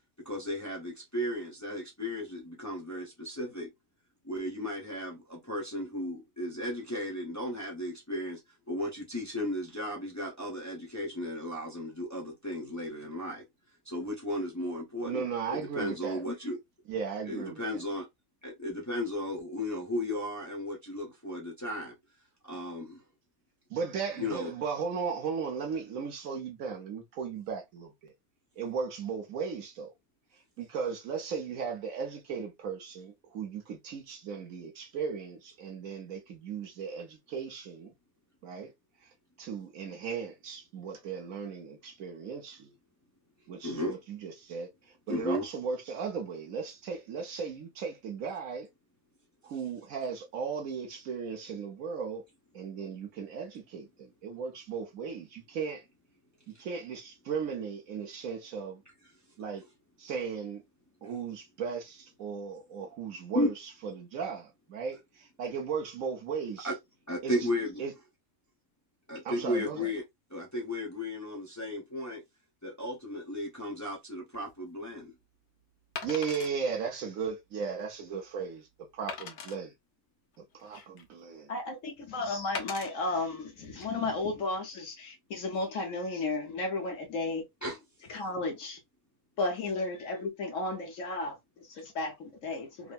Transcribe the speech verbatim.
because they have the experience. That experience becomes very specific, where you might have a person who is educated and don't have the experience, but once you teach him this job, he's got other education that allows him to do other things later in life. So which one is more important? No, no, I it agree depends with on that. what you. Yeah, I agree. It depends with that. on. It depends on you know who you are and what you look for at the time. Um, but that, you know, but hold on, hold on. Let me let me slow you down. Let me pull you back a little bit. It works both ways though, because let's say you have the educated person who you could teach them the experience, and then they could use their education, right, to enhance what they're learning experientially, which is mm-hmm. what you just said. But mm-hmm. it also works the other way. Let's take let's say you take the guy who has all the experience in the world, and then you can educate them. It works both ways. You can't you can't discriminate in a sense of like saying who's best or or who's worse for the job, right? Like it works both ways. I, I think It's we're it. I I'm think sorry. we Go ahead. agree. I think we're agreeing on the same point that ultimately it comes out to the proper blend. Yeah, yeah, yeah. That's a good. Yeah, that's a good phrase. The proper blend. The proper blend. I, I think about uh, my my um one of my old bosses. He's a multimillionaire. Never went a day to college, but he learned everything on the job. This is back in the day. So, but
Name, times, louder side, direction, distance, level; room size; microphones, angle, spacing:
voice 1, 0.2-3.7 4.2-8.4 8.7-13.4 13.9-15.2 15.5-16.6 17.3-18.0 18.4-21.9 22.5-23.0 24.2-24.5 43.6-43.9 45.1-45.4 63.3-63.5 66.6-66.7 67.1-67.8 69.1-70.0 70.3-72.2 72.6-75.1 87.6-87.8, left 1 dB, 15° left, 0.6 m, -34 dB
voice 2, 15.0-16.2 16.9-17.6 23.7-28.1 28.6-29.9 30.6-37.9 38.4-38.7 39.4-42.7 43.5-48.7 49.4-52.2 52.5-55.8 56.5-58.8 59.4-59.6 60.0-60.6 61.0-66.7 67.2-67.5 67.8-67.9 69.2-69.9 76.0-79.7 80.4-81.5, right 6 dB, 70° right, 1.2 m, -36 dB
Wood, 74.3-74.5 76.0-76.5 77.2-77.3 77.8-77.9 79.1-79.6 80.3-81.1 82.6-82.9 83.6-83.8, left 6 dB, 90° left, 1.3 m, -40 dB
voice 3, 81.5-87.4 88.1-88.8 89.4-92.9, left 2 dB, 60° left, 1.3 m, -34 dB
3.7 x 2.1 x 2.4 m
omnidirectional pair, 1.5 m